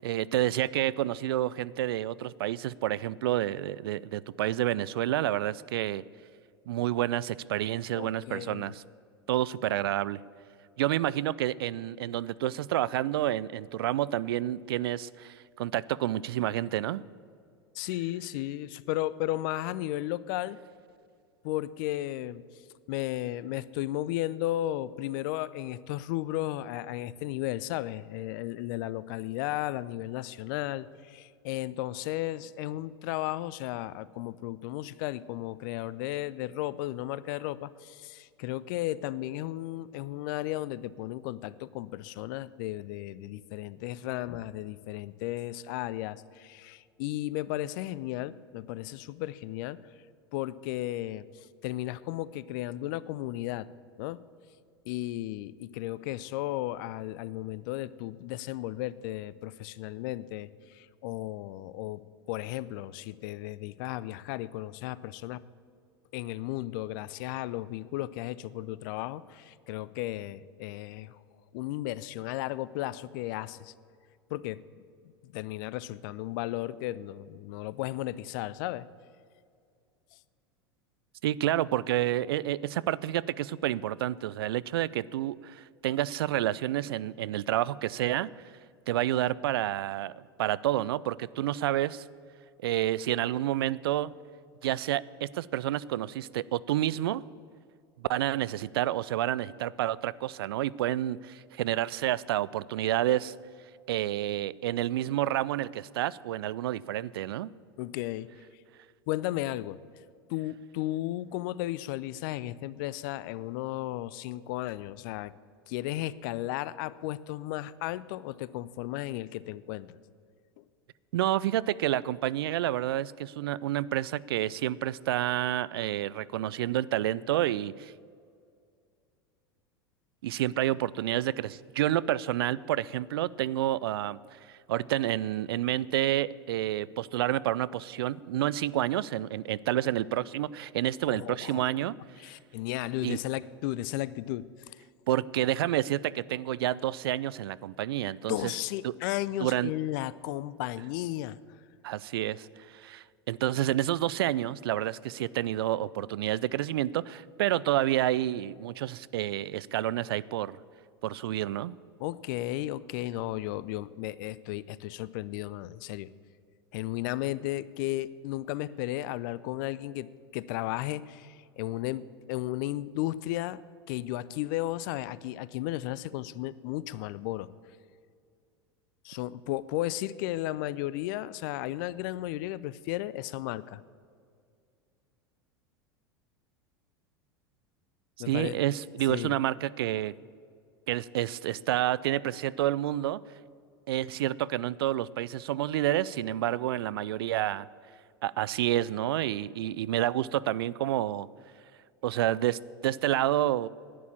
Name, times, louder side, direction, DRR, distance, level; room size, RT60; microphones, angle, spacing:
voice 1, 0.0-6.0 6.7-8.8 9.3-10.2 10.8-17.0 81.2-88.3 88.9-90.1 90.4-92.0 92.6-94.1 94.6-97.2 98.1-103.3 103.9-107.5 121.1-127.9 130.2-134.4 134.7-141.9 143.0-143.2 145.1-148.5 148.8-148.9 149.4-149.7 151.8-160.6 161.0-161.8 188.3-190.1 190.9-193.2 193.9-197.7 198.2-201.3 202.0-203.7, right 13 dB, 65° right, 20 dB, 0.4 m, -29 dB
voice 2, 8.0-8.7 17.8-20.6 21.4-22.4 22.9-49.8 50.3-53.7 54.0-54.2 54.9-62.0 62.3-65.4 66.1-71.2 71.5-73.7 74.3-74.6 75.2-78.9 107.8-108.3 109.1-109.8 110.3-115.3 115.7-120.0 120.6-120.7 141.0-141.6 142.2-144.8 148.3-151.4 162.0-166.1 166.7-173.6 173.9-177.5 179.0-183.8 188.2-188.6 189.1-189.4, left 15 dB, 55° left, 19 dB, 0.5 m, -34 dB
11.0 x 9.7 x 8.5 m, 2.2 s
figure-of-eight pair, 85°, 13 cm